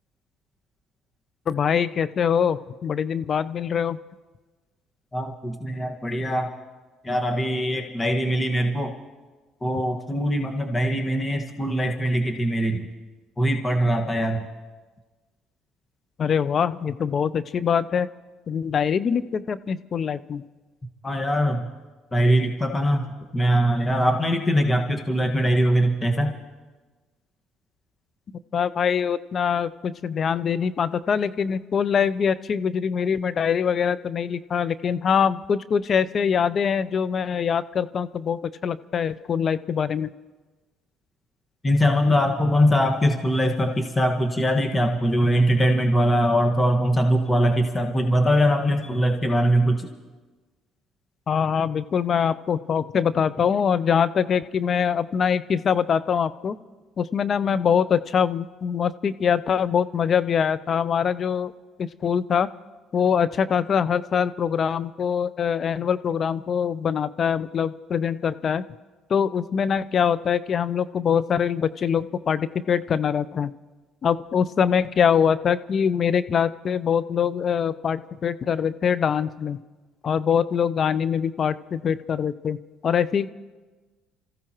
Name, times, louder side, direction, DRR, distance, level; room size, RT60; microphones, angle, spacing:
voice 1, 1.5-4.0 16.2-18.1 18.5-20.4 28.5-40.1 51.3-56.6 57.0-61.5 61.8-62.5 62.9-68.6 69.1-73.5 74.0-79.6 80.0-82.6 82.8-83.3, left 7 dB, 50° left, 15 dB, 0.5 m, -23 dB
voice 2, 5.1-6.5 7.0-8.9 9.6-12.9 13.4-14.4 21.0-21.7 22.1-23.0 23.3-26.3 41.6-49.9, equal, 20° left, 3 dB, 1.6 m, -22 dB
29.5 x 15.0 x 3.0 m, 1.3 s
supercardioid pair, 70°, 0 cm